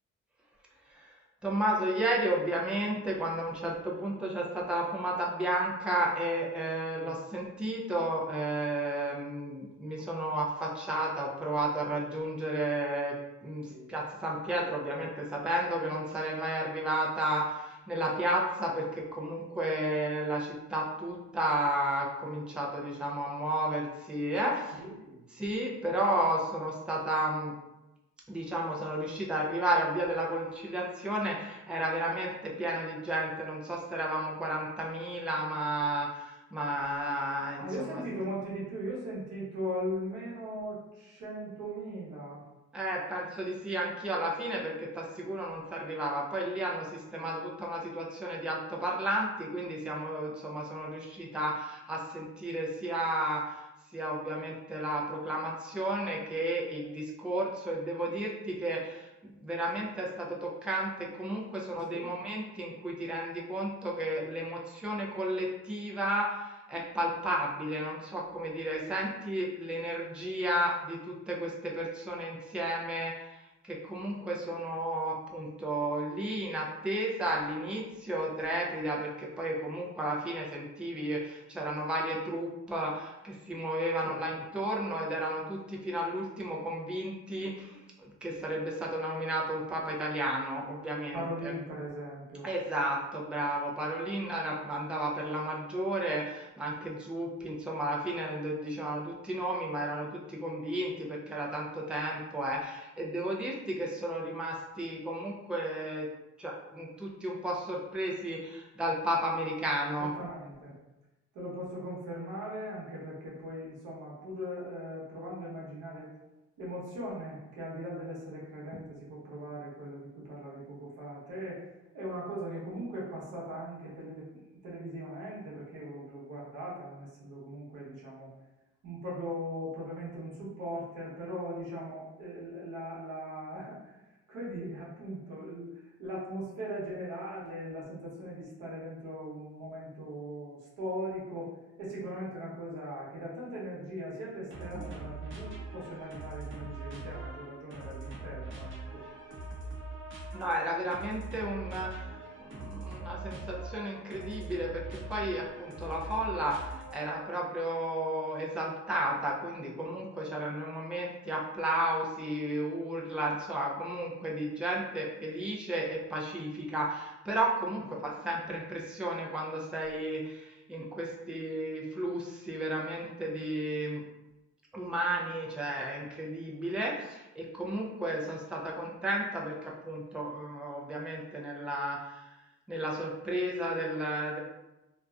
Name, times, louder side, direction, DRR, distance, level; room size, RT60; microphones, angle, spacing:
voice 1, 1.4-13.2 13.4-24.8 25.3-27.5 28.3-38.0 42.7-53.7 53.9-91.5 92.4-106.1 106.4-110.1 150.3-174.0 174.7-182.3 182.7-184.4, right 1 dB, 5° right, -3 dB, 0.4 m, -33 dB
voice 2, 24.8-25.2 37.6-42.4 61.9-62.1 84.0-84.2 91.1-92.5 110.0-110.8 111.3-116.1 116.6-121.6 121.9-128.3 128.8-133.9 134.3-141.5 141.8-149.0, equal, 85° right, -5 dB, 0.9 m, -39 dB
sound 1, 144.5-157.3, right 3 dB, 40° right, 0.7 m, -42 dB
2.5 x 2.2 x 2.2 m, 0.96 s
cardioid pair, 90°, 30 cm